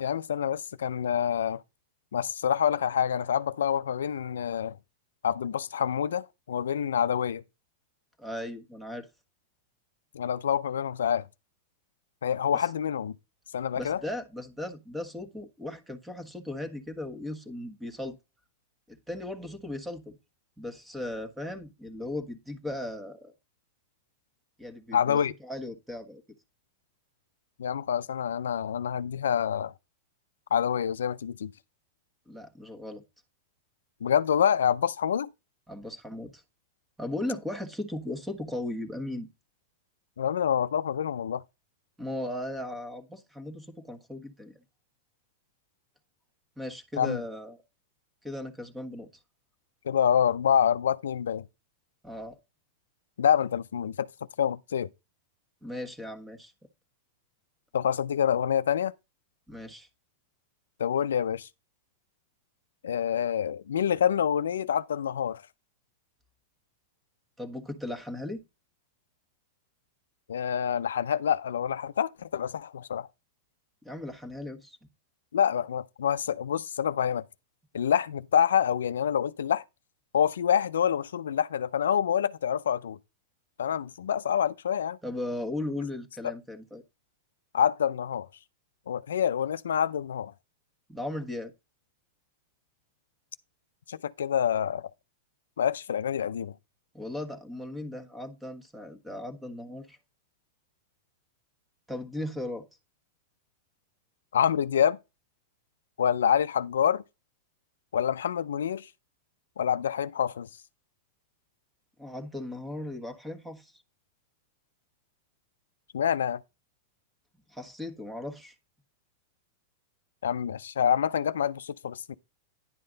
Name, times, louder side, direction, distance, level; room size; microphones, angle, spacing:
voice 1, 0.0-1.6 2.1-4.8 5.2-7.4 10.1-11.3 12.2-13.2 13.5-14.0 24.9-25.3 27.6-29.7 30.5-31.5 34.0-35.3 40.2-41.4 47.0-47.2 49.9-51.4 53.2-54.1 54.4-54.9 57.7-58.9 60.8-61.5 62.8-65.4 70.3-73.1 75.3-77.2 77.7-79.6 80.1-83.0 83.6-85.0 86.2-86.3 87.5-88.3 88.9-90.3 93.9-94.9 95.6-96.5 104.3-105.0 106.0-107.0 107.9-108.9 109.6-110.5 115.9-116.4 120.2-122.1, left 8 dB, 90° left, 0.4 m, -27 dB
voice 2, 8.2-9.1 12.5-12.7 13.8-18.2 18.9-20.2 20.6-23.3 24.6-26.2 32.3-33.0 35.7-36.4 37.0-39.3 42.0-44.6 46.6-47.6 48.2-49.1 52.0-52.4 55.6-56.5 59.5-59.9 67.4-68.4 73.8-74.9 85.0-86.8 90.9-91.5 96.9-100.0 101.9-102.7 112.0-113.8 117.5-118.5, left 1 dB, 5° right, 1.3 m, -37 dB
10.5 x 5.6 x 3.9 m
hypercardioid pair, 125°, 0 cm